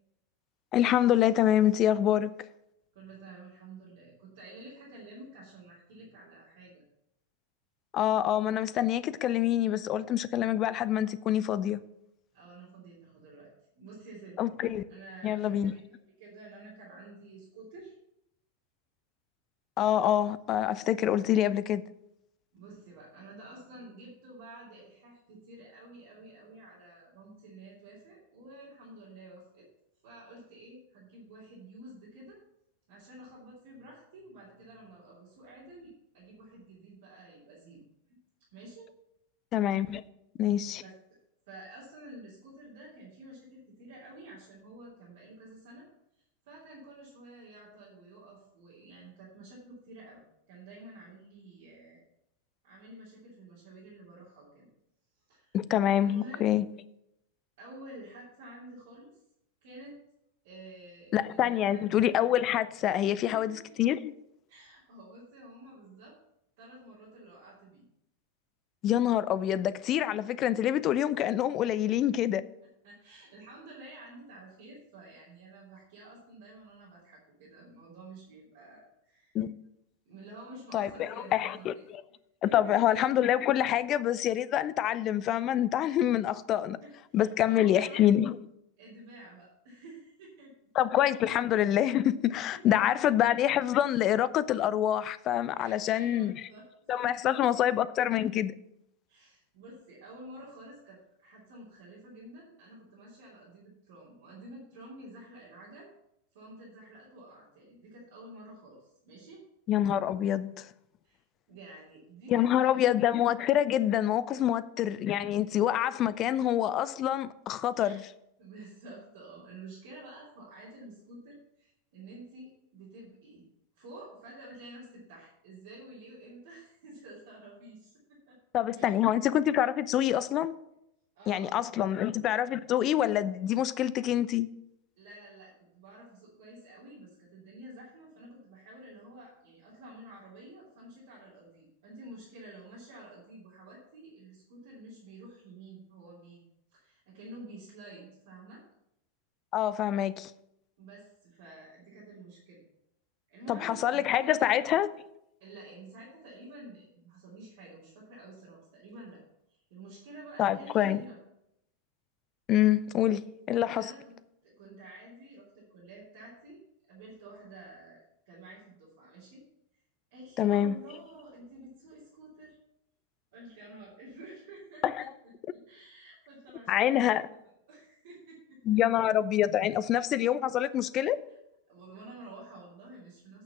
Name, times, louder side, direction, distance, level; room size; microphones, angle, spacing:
voice 1, 0.7-2.3 7.9-11.8 14.4-14.8 15.2-15.7 19.8-21.8 39.5-40.0 40.4-40.8 55.5-56.7 61.1-64.0 68.8-72.4 79.3-79.5 80.7-81.7 82.4-86.8 87.1-88.4 90.7-96.3 96.9-98.5 109.7-110.7 112.3-118.0 128.5-130.5 131.3-134.5 149.5-150.3 153.5-154.9 160.4-161.0 162.5-163.9 170.4-170.8 174.8-175.0 176.7-177.2 178.7-181.2, left 11 dB, 35° left, 0.5 m, -26 dB
voice 2, 2.9-6.8 12.3-14.6 14.9-15.8 16.2-17.9 22.5-29.7 30.0-32.4 32.9-37.8 38.1-38.2 38.5-38.9 40.8-40.9 41.5-45.9 46.5-52.0 52.6-54.7 55.3-55.6 56.0-56.4 57.6-59.2 59.6-59.9 60.4-61.8 63.1-63.6 64.5-66.2 66.6-67.8 72.0-72.1 72.8-79.4 80.0-81.8 82.4-82.7 86.8-88.0 88.8-90.5 92.5-93.0 95.5-96.6 97.0-97.3 99.1-105.9 106.3-109.4 111.0-111.2 111.5-112.8 114.3-114.4 117.7-118.0 118.4-123.4 123.8-128.4 128.7-129.0 131.1-132.0 135.0-146.4 146.7-148.6 150.8-152.6 153.3-154.4 155.4-159.2 159.5-161.2 163.8-164.2 164.4-166.6 166.9-169.4 170.1-172.6 173.3-177.2 177.7-178.6 181.7-183.4, right 2 dB, 55° right, 3.0 m, -50 dB
8.9 x 5.9 x 7.0 m
figure-of-eight pair, 90°, 0 cm